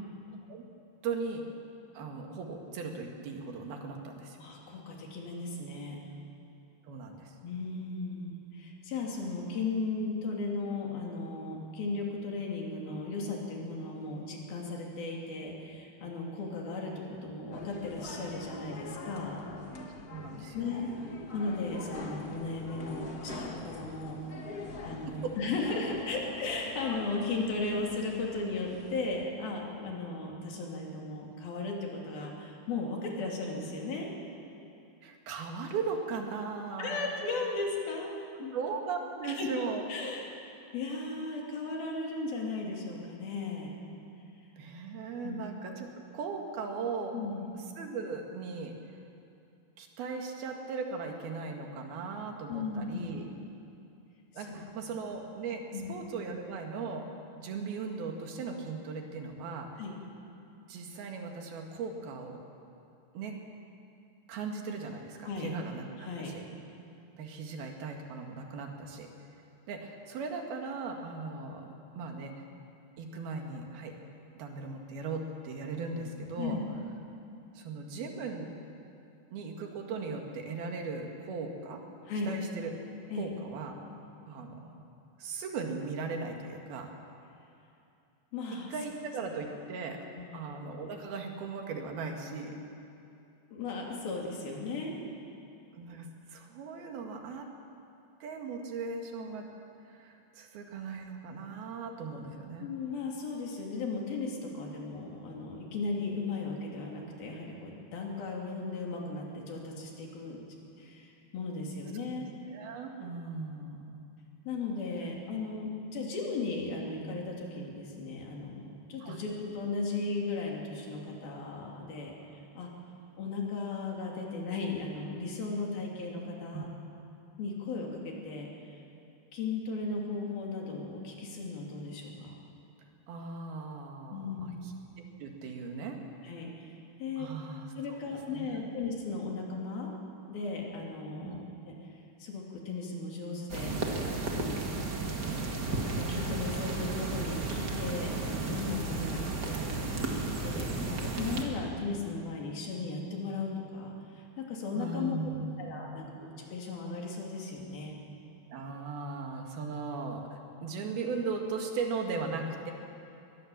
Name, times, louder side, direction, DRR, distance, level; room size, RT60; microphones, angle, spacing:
voice 1, 1.0-1.4 1.9-4.4 6.8-7.3 20.1-20.9 25.1-25.3 35.0-37.1 38.5-39.8 44.6-45.9 46.1-47.1 47.8-48.8 49.8-53.3 54.3-55.6 55.9-57.1 57.4-59.7 60.7-62.4 63.1-63.4 64.3-66.4 67.2-69.1 69.7-71.7 71.9-72.4 73.0-74.0 74.4-76.6 77.6-78.5 79.3-81.8 82.3-82.7 83.2-83.7 84.3-84.8 85.2-86.9 88.7-90.0 90.3-92.6 95.7-97.5 98.2-99.5 99.9-102.7 112.5-114.1 119.0-119.2 126.5-126.7 133.1-134.7 135.2-136.0 137.2-138.7 141.2-141.4 148.9-149.1 154.7-156.2 158.5-162.7, right 4 dB, 90° right, 2 dB, 3.9 m, -38 dB
voice 2, 4.4-6.0 7.4-19.5 20.5-20.9 21.3-24.2 24.8-34.1 36.8-38.5 39.3-40.3 40.7-43.7 45.2-45.4 47.1-47.5 52.5-53.1 54.5-54.6 55.7-55.9 59.8-60.0 65.2-65.5 66.0-66.3 76.4-76.6 82.1-82.4 83.1-83.3 88.3-88.7 90.2-90.5 93.5-95.0 102.6-110.5 110.8-112.3 114.5-122.7 123.2-126.7 127.4-128.5 129.3-132.4 134.1-134.7 136.2-136.7 137.0-137.3 137.8-140.0 140.3-141.4 142.2-143.8 144.2-144.6 145.7-155.2 155.6-158.0, left 3 dB, 80° left, -1 dB, 4.8 m, -36 dB
sound 1, 17.5-29.3, left 3 dB, 55° left, 1.0 m, -44 dB
sound 2, 143.5-151.4, right 3 dB, 35° right, 1.9 m, -33 dB
23.0 x 18.5 x 7.4 m, 2.6 s
omnidirectional pair, 4.2 m